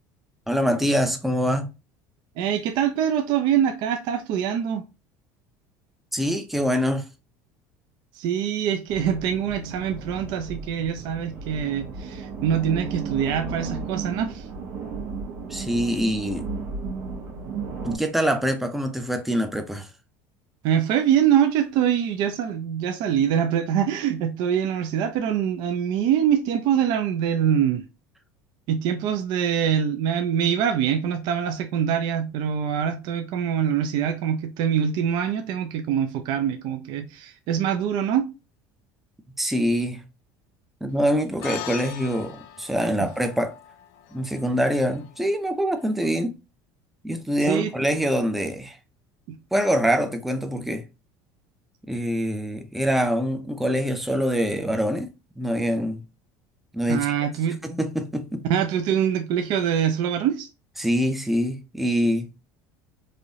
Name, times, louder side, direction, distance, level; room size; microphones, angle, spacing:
voice 1, 0.5-1.7 6.1-7.1 15.5-16.5 17.8-19.9 39.4-40.1 40.8-43.6 44.1-46.4 47.0-48.8 49.5-50.8 51.9-55.1 55.4-56.0 56.7-57.1 57.6-58.5 60.8-62.3, equal, 5° right, 0.4 m, -24 dB
voice 2, 2.4-4.8 8.2-14.4 20.6-27.8 28.7-38.3 47.4-47.7 49.3-49.4 56.9-57.6 58.5-60.5, right 9 dB, 60° right, 0.4 m, -24 dB
sound 1, 8.9-18.0, right 4 dB, 80° right, 1.2 m, -34 dB
sound 2, 41.4-46.1, left 11 dB, 80° left, 0.4 m, -41 dB
3.3 x 2.6 x 2.7 m
cardioid pair, 125°, 8 cm